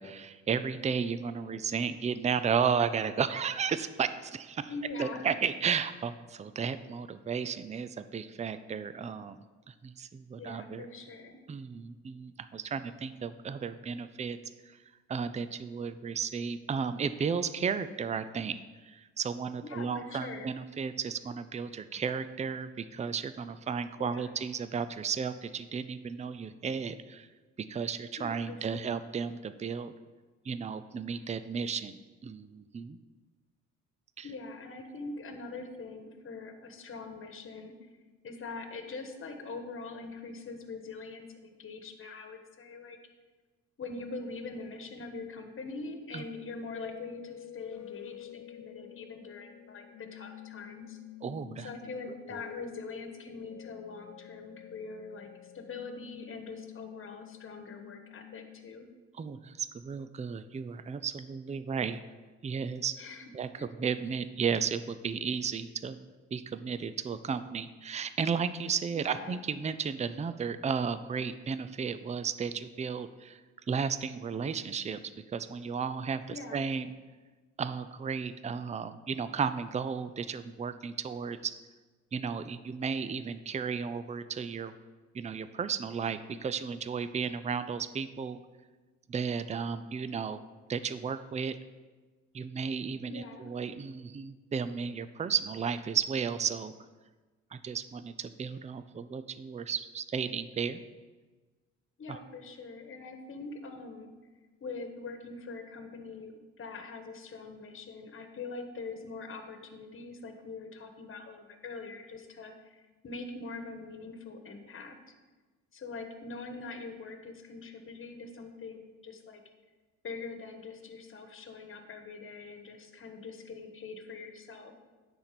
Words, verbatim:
Every day you're gonna resent getting out, "Oh, I gotta go to this place Yeah. today." Oh, so that motivation is a big factor, um, let me see what Yeah, other for sure. mhm, I was trying to think of other benefits, uh, that you would receive, um, it builds character, I think. So one of the Yeah, for long-term sure. benefits is gonna build your character because you're gonna find qualities about yourself that you didn't even know you had because you're Yeah, for trying to sure. help them to build, you know, to meet that mission. Mhm. Yeah, and I think another thing for a strong mission is that it just, like, overall increases resilience and engagement, I would say, like, when you believe in the mission of your company and you're more likely to stay engaged and committed even during, like, the tough times. Oh, So I that's feel like good. that resilience can lead to long-term career, like, stability and just overall stronger work ethic too. Oh, that's g real good. You are absolutely right. Yes, that commitment, yes, it would be easy to be committed to a company. And like you said, I Yeah. think you mentioned another, uh, great benefit was that you build lasting relationships because when you all have the Yeah. same, uh, great, um, you know, common goal that you're working towards, you know, y you may even carry over to your, you know, your personal life because you enjoy being around those people that, um, you know, that you work with. You may even Yeah. enjoy mhm, them in your personal life as well, so I just wanted to build off of what you were s stating there. Uh Yeah, for sure, and I think, um, with working for a company that has a strong mission, I feel like there's more opportunities, like we were talking about a little bit earlier, just to make more of a meaningful impact. So, like, knowing that your work is contributing to something just, like, bigger than just yourself showing up every day and just kind of just getting paid for yourself.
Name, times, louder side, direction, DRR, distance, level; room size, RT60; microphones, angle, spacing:
voice 1, 0.0-4.7 5.0-9.4 9.7-10.9 11.5-14.4 14.7-14.8 15.1-27.3 27.6-29.9 30.4-32.0 32.2-33.0 34.2-34.3 46.1-46.2 51.2-51.7 59.1-62.0 62.4-63.0 63.3-66.0 66.3-73.4 73.7-75.0 75.3-76.9 77.6-81.5 82.1-84.7 85.1-88.4 89.1-90.4 90.7-91.6 92.3-96.7 97.5-100.8 102.1-102.2, right 6 dB, 25° right, 12 dB, 0.5 m, -34 dB
voice 2, 4.7-5.3 10.4-11.4 19.6-20.5 24.0-24.4 28.2-28.9 34.2-37.7 38.2-43.0 43.8-51.0 51.6-55.3 55.5-58.9 63.0-63.3 63.6-63.7 68.9-69.4 76.3-76.7 93.1-93.5 102.0-104.1 104.6-115.0 115.7-119.4 120.0-124.7, left 3 dB, 45° left, 6 dB, 1.4 m, -43 dB
sound 1, 46.7-58.7, left 13 dB, 65° left, 0.5 m, -49 dB
10.0 x 4.4 x 6.8 m, 1.3 s
cardioid pair, 90°, 30 cm